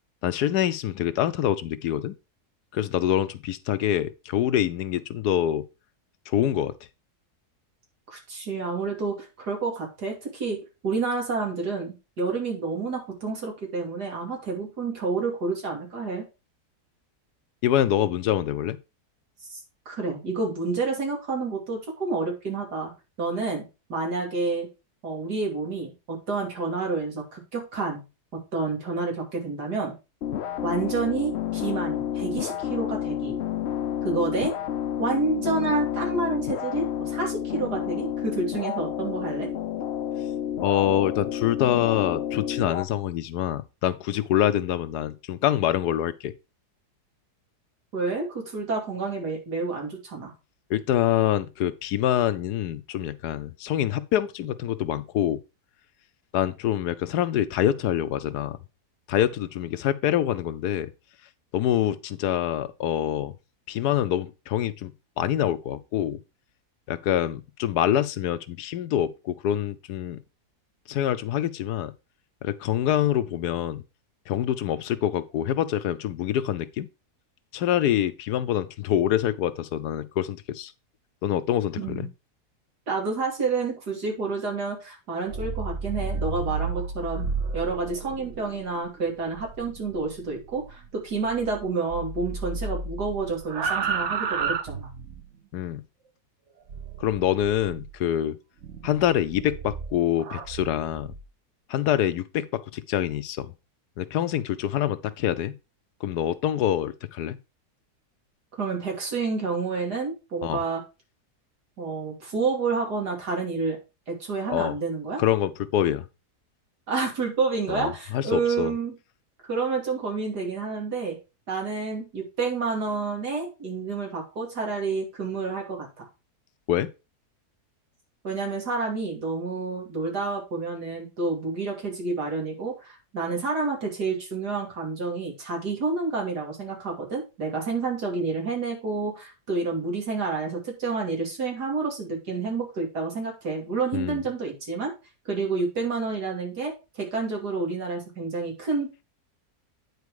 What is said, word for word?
난 실내에 있으면 되게 따뜻하다고 좀 느끼거든. 그래서 나도 너랑 좀 비슷하게 겨울에 있는 게 좀 더 좋은 것 같아. 그치, 아무래도 그럴 것 같아. 특히 우리나라 사람들은 여름이 너무나 고통스럽기 때문에 아마 대부분 겨울을 고르지 않을까 해. 이번엔 너가 문제 한번 내볼래? 그래, 이거 문제를 생각하는 것도 조금 어렵긴 하다. 너는 만약에 어, 우리의 몸이 어떠한 변화로 해서 급격한 어떤 변화를 겪게 된다면 완전히 비만이 백이십 킬로그램가 되기. 그거 대 완전한 딱 마른 체질이 사십 킬로그램가 되기. 그 둘 중에서 어떤 거 할래? 어, 일단 둘 다 좋지는 않은 상황이지만 난 굳이 골라야 된다면 난 좀 깡 마른 걸로 할게. 왜? 그 둘 다 건강에 매, 매우 안 좋잖아. 일단 그 비만은 좀 약간 성인 합병증 같은 것도 많고 난 좀 약간 사람들이 다이어트 하려고 하잖아. 다이어트도 좀 이게 살 빼려고 하는 건데 너무 진짜 어 비만은 너무 병이 좀 많이 나올 것 같고 약간 좀 말랐으면 좀 힘도 없고 그런 좀 생활을 좀 하겠지만 약간 건강으로 보면 병도 좀 없을 것 같고 해봤자 그냥 좀 무기력한 느낌? 차라리 비만보단 좀 더 오래 살 것 같아서 나는 그걸 선택했어. 너는 어떤 거 선택할래? 음. 나도 사실은 굳이 고르자면 말은 쪼일 것 같긴 해. 너가 말한 것처럼 여러 가지 성인병이나 그에 따른 합병증도 올 수도 있고, 또 비만이다 보면 몸 전체가 무거워져서 일상생활 하기도 어렵잖아. 음. 그럼 너는 그 한 달에 이백 받고 백수랑 한 달에 육백 받고 직장인이 있어. 근데 평생 둘 중 하나만 딱 해야 돼. 그럼 너 어떤 걸 택할래? 그러면 백수인 경우에는 어, 뭔가 어, 부업을 하거나 다른 일을 애초에 하면 안 어. 되는 거야? 그런 건 불법이야. 아, 불법인 거야? 어, 할 수 없어. 음, 그러면 좀 고민되긴 하는데 나는 육백만 원의 임금을 받고 차라리 근무를 할 것 같아. 왜? 왜냐면 사람이 너무 놀다 보면은 또 무기력해지기 마련이고 나는 사람한테 제일 중요한 감정이 자기 효능감이라고 생각하거든. 내가 생산적인 일을 해내고 또 이런 무리 생활 안에서 특정한 일을 수행함으로써 느끼는 행복도 있다고 생각해. 물론 힘든 음, 점도 있지만 그리고 육백만 원이라는 게 객관적으로 우리나라에서 굉장히 큰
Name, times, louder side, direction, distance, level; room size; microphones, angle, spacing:
voice 1, 0.2-2.2 2.7-5.7 6.3-6.8 17.6-18.8 40.6-46.3 50.7-55.4 56.3-58.6 59.1-60.9 61.5-63.3 63.7-66.2 66.9-70.2 70.9-71.9 72.4-73.8 74.3-76.9 77.5-80.7 81.2-82.1 95.5-95.8 97.0-98.4 98.8-101.1 101.7-103.5 104.0-105.5 106.0-107.4 110.4-110.6 114.5-114.8 115.2-116.1 117.7-118.7 126.7-126.9 143.9-144.2, left 11 dB, 80° left, 1.2 m, -25 dB
voice 2, 8.1-16.2 19.5-19.6 19.9-22.9 23.2-23.6 23.9-24.7 25.0-28.0 28.5-29.9 30.6-33.4 34.0-34.5 35.0-39.5 47.9-50.3 81.8-82.1 82.9-87.3 87.5-94.9 108.6-110.8 111.8-113.8 114.1-115.2 116.9-118.9 119.5-121.2 121.5-125.9 128.2-144.9 145.2-149.0, right 4 dB, 90° right, 3.3 m, -29 dB
sound 1, 30.2-42.8, left 10 dB, 60° left, 0.7 m, -30 dB
sound 2, 85.2-91.6 91.9-95.3 96.7-97.9 98.6-101.2, right 4 dB, 50° right, 1.2 m, -33 dB
9.6 x 4.6 x 4.7 m
omnidirectional pair, 1.7 m